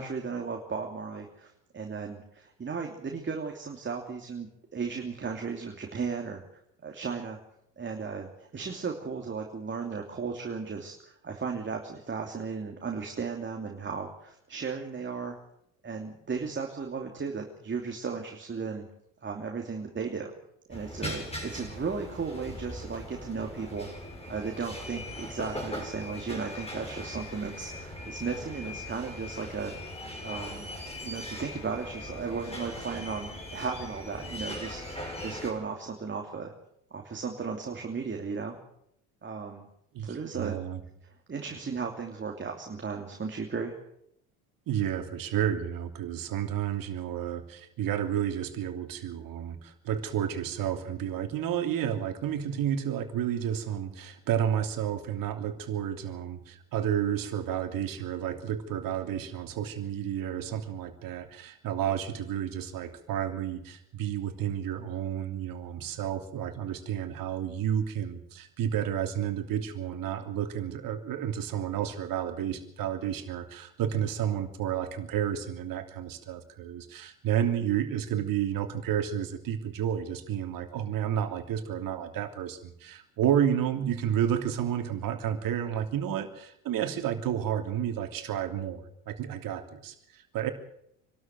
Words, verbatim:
then I love Bob Marley, and then you know I, then you go to like some Southeastern Asian countries or Japan or uh, China, and uh, it's just so cool to like learn their culture, and just I find it absolutely fascinating and understand them and how sharing they are, and they just absolutely love it too. That you're just so interested in um, everything that they do, and it's a it's a really cool way just to like get to know people uh, that don't think exactly the same as you, and I think that's just something that's it's missing, and it's kind of just like a um, you know, if you think about it, just I wasn't really planning on having all that, you know, just just going off something off a off of something on social media, you know. Um, so it is uh, Yeah. interesting how things work out sometimes. Wouldn't you agree? Yeah, for sure, you know, because sometimes, you know, uh, you got to really just be able to um, look towards yourself and be like, you know what, yeah, like let me continue to like really just um bet on myself and not look towards um others for validation or like look for validation on social media or something like that. It allows you to really just like finally be within your own, you know, um, self, like understand how you can be better as an individual and not look into, uh, into someone else for validation, validation or looking to someone for like comparison and that kind of stuff, because then you're it's going to be, you know, comparison is a thief of joy, just being like, oh man, I'm not like this person, I'm not like that person. Or, you know, you can really look at someone and compa- compare and like, you know what, let me actually like go hard and let me like strive more, like I got this. But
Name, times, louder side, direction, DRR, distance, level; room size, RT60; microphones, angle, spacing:
voice 1, 0.0-6.4 6.8-7.4 7.8-15.4 15.8-18.8 19.2-20.3 20.7-23.9 24.3-29.7 30.2-30.7 31.0-36.5 36.9-38.6 39.2-39.7 40.0-40.6 41.3-43.7, right 5 dB, 30° right, 2 dB, 3.0 m, -35 dB
sound 1, 20.7-35.5, left 1 dB, 15° left, 6.7 m, -40 dB
voice 2, 39.9-40.8 44.7-90.5, right 9 dB, 55° right, 6 dB, 3.1 m, -31 dB
26.0 x 13.0 x 7.8 m, 0.75 s
hypercardioid pair, 70°, 41 cm